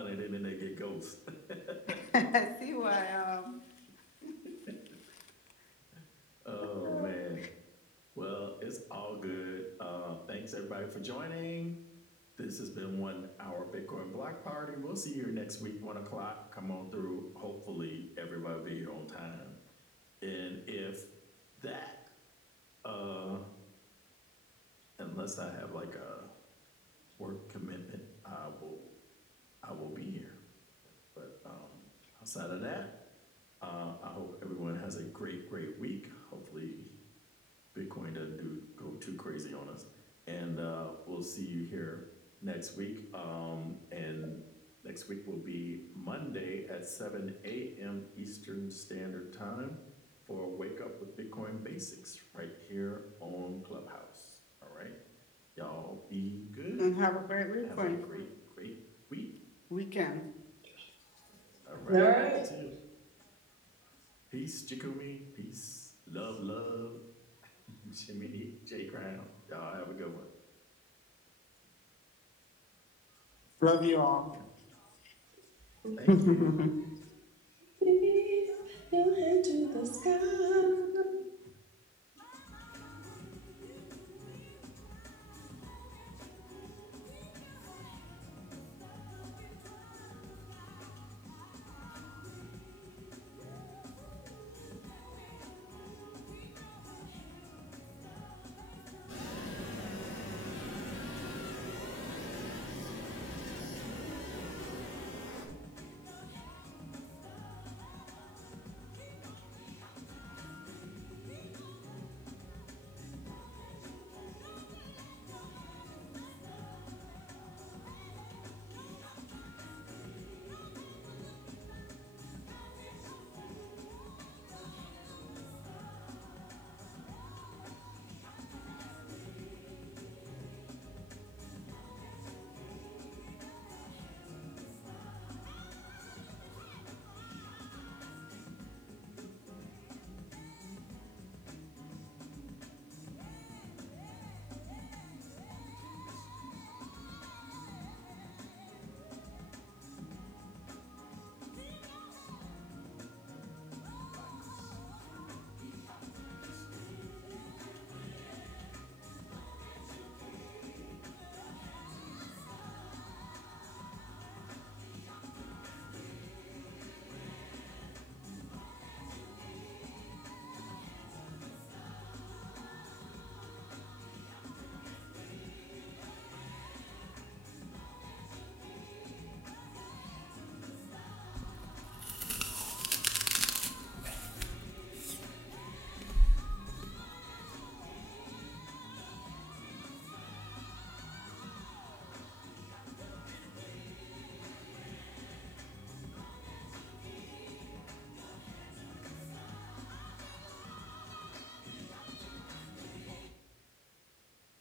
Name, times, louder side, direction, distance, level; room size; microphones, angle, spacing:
voice 1, 0.0-2.1 3.8-3.9 4.2-4.8 5.9-7.4 8.1-11.7 12.4-19.6 20.2-21.1 21.6-22.0 22.8-23.5 25.0-26.4 27.2-28.9 29.6-30.4 30.8-31.8 32.1-32.9 33.6-36.9 37.7-39.8 40.3-42.0 42.4-44.4 44.8-49.8 50.3-54.9 55.6-56.9 57.6-58.8 59.1-59.3 60.7-62.7 63.2-63.4 63.8-63.9 64.3-67.0 67.5-70.3 74.3-74.4 74.7-75.0 75.7-76.9 77.2-77.6 78.5-79.3 79.6-80.4 81.4-81.5 82.1-203.3, equal, 15° left, 1.2 m, -46 dB
voice 2, 2.1-3.6 6.8-7.1 56.8-58.0 59.7-60.2 73.6-74.3 76.1-76.7, left 2 dB, 40° left, 0.6 m, -29 dB
voice 3, 61.9-62.4 75.8-75.9 77.8-81.2, right 3 dB, 45° right, 1.3 m, -28 dB
sound 1, 99.1-105.5, left 1 dB, 85° left, 1.8 m, -42 dB
sound 2, 181.4-188.1, right 1 dB, ahead, 0.6 m, -34 dB
6.2 x 5.2 x 6.8 m
head